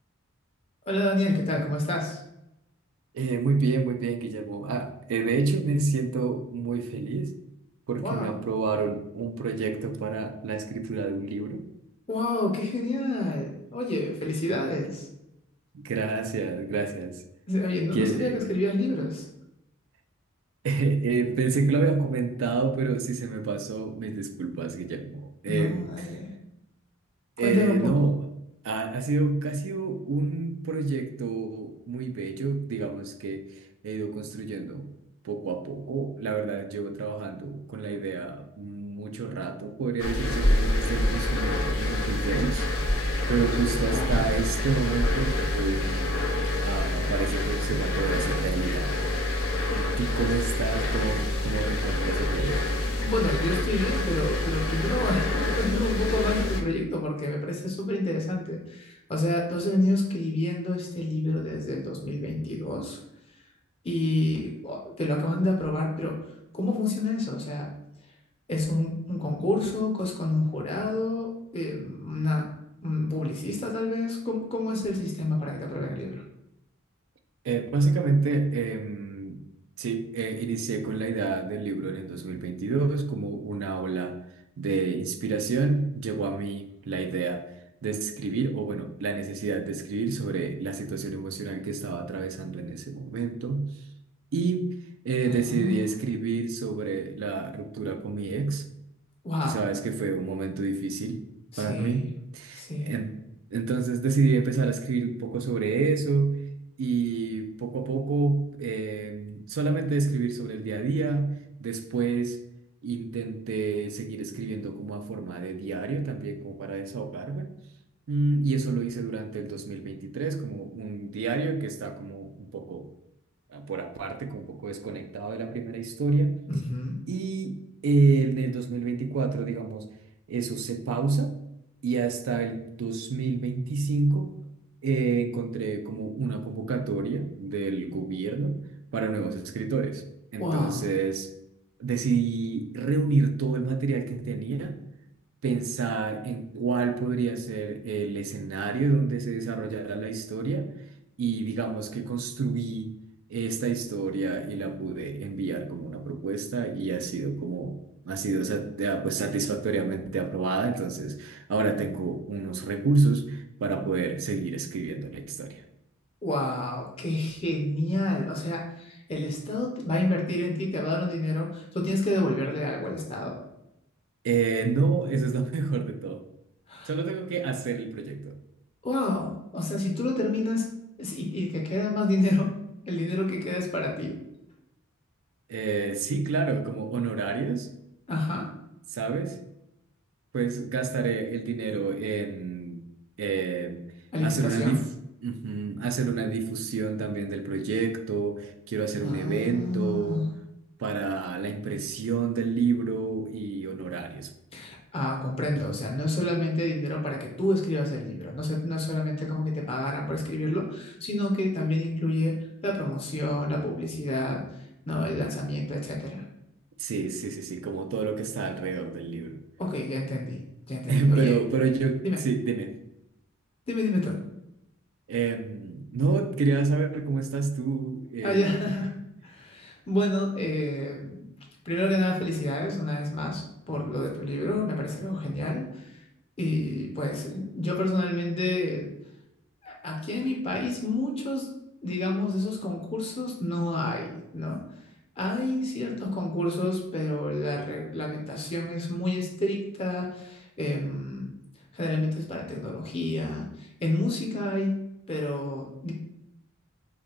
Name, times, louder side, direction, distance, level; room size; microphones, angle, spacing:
voice 1, 0.9-2.2 8.0-8.3 12.1-15.1 17.5-19.3 25.5-26.3 27.4-28.1 43.7-44.5 53.0-63.0 63.8-66.2 66.5-67.7 68.5-72.5 72.8-76.2 95.3-95.8 99.2-99.6 101.5-102.1 102.5-102.9 126.5-127.0 140.4-140.9 166.2-173.4 176.7-176.9 178.8-180.7 181.0-182.5 182.9-184.1 188.1-188.5 194.1-194.8 199.0-200.2 204.5-212.3 212.6-214.4 214.9-216.2 219.6-220.4 220.7-221.3 222.0-222.2 223.7-224.2 228.2-228.9 229.2-231.2 231.6-235.9 236.4-238.9 239.6-241.5 241.8-244.6 245.2-251.3 251.7-254.7 255.1-255.9, left 1 dB, 25° left, 0.6 m, -29 dB
voice 2, 3.1-7.3 7.9-11.7 15.7-17.2 17.9-18.4 20.6-26.1 27.4-28.3 28.6-34.9 35.2-42.7 43.3-46.2 46.6-48.9 49.7-52.7 77.4-79.4 79.8-84.2 84.6-87.5 87.8-93.7 94.3-94.7 95.0-98.6 99.4-101.2 101.6-103.2 103.5-106.4 106.8-112.4 112.8-117.5 118.1-122.9 123.5-126.4 127.1-129.9 130.3-131.3 131.8-134.4 134.8-138.6 138.9-140.0 140.3-141.3 141.8-144.8 145.4-150.7 151.2-153.0 153.3-157.8 158.1-165.6 174.2-176.2 176.9-178.4 185.5-187.7 188.9-189.4 190.3-192.8 193.2-193.9 194.2-194.9 195.2-200.3 200.8-204.3 216.8-219.4 220.9-222.8 225.1-228.7, right 4 dB, 70° right, 0.4 m, -28 dB
Refrigerator from inside, 40.0-56.6, left 1 dB, 80° left, 0.6 m, -27 dB
4.8 x 2.2 x 2.9 m
head